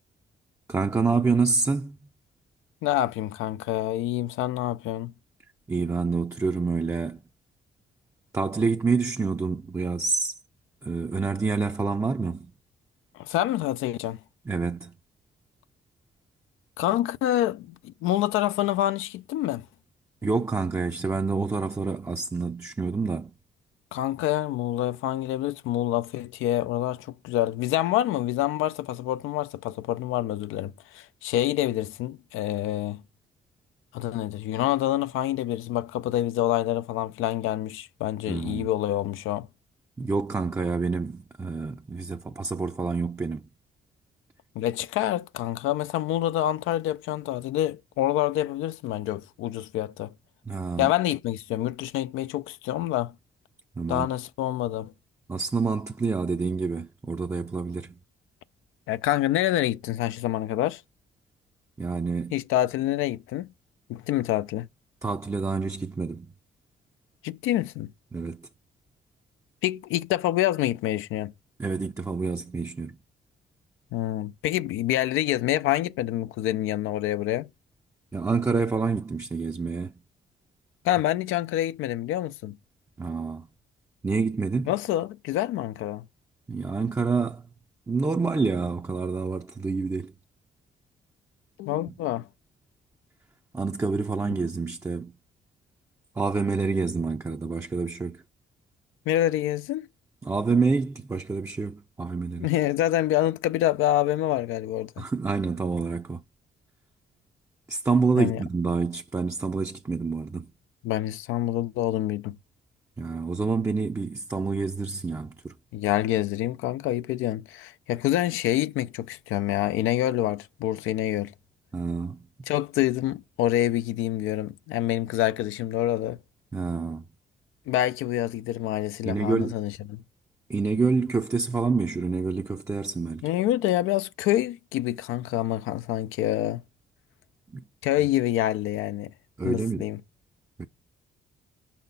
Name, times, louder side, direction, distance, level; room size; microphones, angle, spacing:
voice 1, 0.7-2.0 5.7-7.2 8.3-10.4 10.8-12.5 14.5-14.9 20.2-23.3 38.3-38.7 40.0-43.5 50.5-50.9 53.8-54.1 55.3-58.0 61.8-62.4 65.0-66.3 68.1-68.5 71.6-73.0 78.1-79.9 83.0-83.5 84.0-84.7 86.5-87.5 87.9-90.1 93.5-95.1 96.2-98.2 100.2-102.5 105.0-106.2 107.7-110.5 113.0-115.5 121.7-122.3 126.5-127.0 129.1-129.5 130.5-133.3 137.5-137.6 139.4-139.8 140.6-140.7, right 4 dB, 15° right, 0.4 m, -27 dB
voice 2, 2.8-5.1 13.1-14.2 16.8-19.6 23.9-33.0 33.9-39.5 44.6-50.1 50.8-53.1 53.9-54.9 58.9-60.8 62.3-63.5 63.9-64.7 67.2-67.9 69.6-71.3 73.9-77.5 80.8-82.6 84.7-86.0 91.6-92.3 99.1-99.9 102.4-105.0 108.2-108.4 110.8-112.4 115.7-121.3 122.5-126.2 127.7-130.0 133.2-136.6 137.8-139.1 139.4-140.0, left 13 dB, 90° left, 0.4 m, -27 dB
5.4 x 4.2 x 5.1 m
cardioid pair, 90°, 20 cm